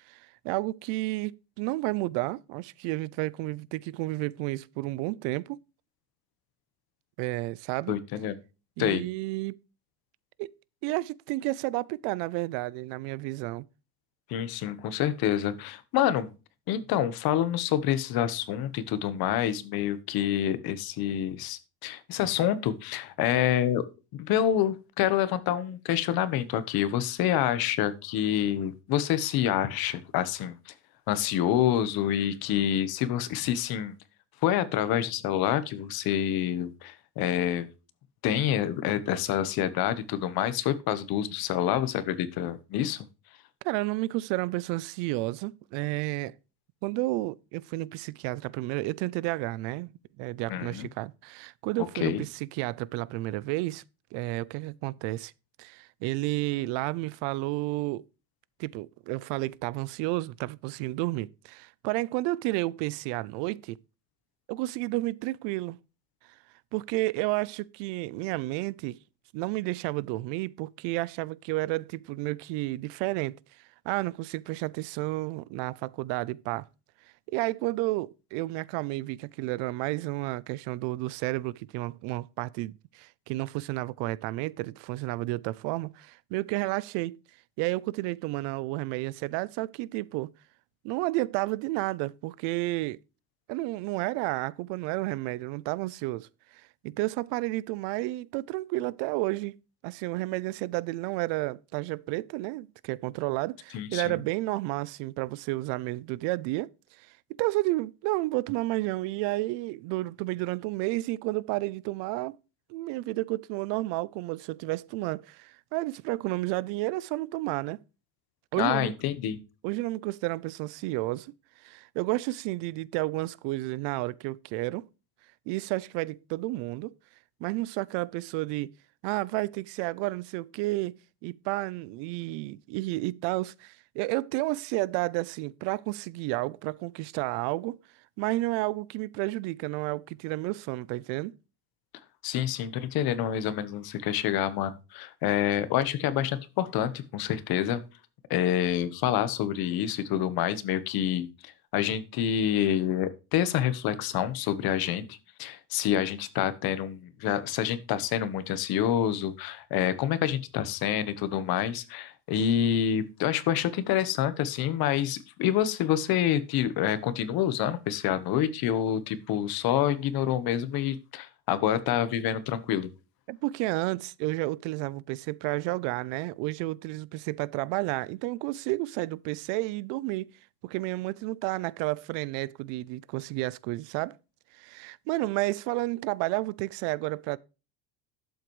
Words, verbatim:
É algo que não vai mudar. Acho que a gente vai conviver- ter que conviver com isso por um bom tempo, é, Tô sabe? entendendo. Sei. E, e, e a gente tem que se adaptar, na verdade, na minha visão. Sim, sim, com certeza. Mano, então, falando sobre esses assuntos e tudo mais, meio que esses, esse assunto, é, eu quero levantar um questionamento aqui. Você acha que, você se acha, assim, ansioso e que, se você, se sim, foi através do celular que você é, tem é, essa ansiedade e tudo mais, foi por causa do uso do celular? Você acredita nisso? Cara, eu não me considero uma pessoa ansiosa. É, quando eu, eu fui no psiquiatra primeiro, eu tenho T D A H, né? É Hum, diagnosticado. Quando eu ok. fui no psiquiatra pela primeira vez, é, o que é que acontece? Ele lá me falou, tipo, eu falei que tava ansioso, não tava conseguindo dormir. Porém, quando eu tirei o P C à noite, eu consegui dormir tranquilo. Porque eu acho que minha mente não me deixava dormir porque achava que eu era, tipo, meio que diferente. Ah, eu não consigo prestar atenção na faculdade, pá. E aí, quando eu me acalmei e vi que aquilo era mais uma questão do, do cérebro que tinha uma, uma parte que não funcionava corretamente, ele funcionava de outra forma, meio que eu relaxei. E aí eu continuei tomando o remédio de ansiedade, só que, tipo, não adiantava de nada, porque eu não, não era, a culpa não era o remédio, eu não estava ansioso. Então eu só parei de tomar e tô tranquilo até hoje. Assim, o remédio de ansiedade ele não era tarja preta, né? Que é controlado. Sim, Ele era sim. bem normal, assim, pra você usar mesmo do dia a dia. Então eu só digo, não, vou tomar mais não. E aí, du- tomei durante um mês e quando eu parei de tomar, minha vida continuou normal, como se eu estivesse tomando. Aí eu disse, pra economizar dinheiro é só não tomar, né? Hoje eu não Ah, me, entendi. hoje eu não me considero uma pessoa ansiosa. Eu gosto sim de, de ter algumas coisas na hora que eu quero. Isso acho que vai de todo mundo. Mas não sou aquela pessoa de, ah, vai ter que ser agora, não sei o quê, e pá, e, e, e tal. Eu, eu tenho ansiedade assim para conseguir algo, para conquistar algo, mas não é algo que me prejudica, não é algo que tira meu sono, tá entendendo? Sim, sim, tô entendendo mais ou menos onde você quer chegar, mano. É, eu acho que é bastante importante, com certeza, é, falar sobre isso e tudo mais, meio que a gente ter essa reflexão sobre a gente, se a gente tá tendo, um- já, se a gente tá sendo muito ansioso, é, como é que a gente tá sendo e tudo mais. E eu acho bastante interessante, assim, mas e você, você ti- é, continua usando o P C à noite ou, tipo, só ignorou mesmo e agora tá vivendo tranquilo? É porque antes eu já utilizava o P C para jogar, né? Hoje eu utilizo o P C para trabalhar. Então eu consigo sair do P C e dormir, porque minha mente não tá naquela frenético de, de conseguir as coisas, sabe? Mano, mas falando em trabalhar, eu vou ter que sair agora para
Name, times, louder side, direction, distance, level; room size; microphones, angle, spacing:
voice 1, 0.1-5.6 7.2-8.0 8.8-9.5 10.4-10.5 10.8-13.7 43.6-46.3 46.8-49.9 50.2-53.8 54.1-55.3 55.6-58.0 58.6-63.8 64.5-65.8 66.7-69.0 69.3-73.3 73.8-76.7 77.3-87.2 87.6-90.3 90.8-93.0 93.5-99.5 99.8-106.7 107.0-107.1 107.4-112.4 112.7-117.8 118.5-118.9 119.6-121.3 121.6-124.9 125.5-126.9 127.4-128.7 129.0-131.0 131.2-137.8 138.2-141.3 173.3-180.3 180.6-184.2 184.5-187.4, right 20 dB, 80° right, 0.7 m, -31 dB
voice 2, 7.9-8.4 8.8-9.0 14.3-16.3 16.7-23.8 24.1-30.7 31.1-33.9 34.4-37.7 38.2-43.1 50.5-50.9 52.0-52.2 103.7-104.2 118.6-119.4 142.2-147.8 148.3-172.9, left 10 dB, 55° left, 1.3 m, -27 dB
11.5 x 8.1 x 3.1 m
cardioid pair, 155°, 42 cm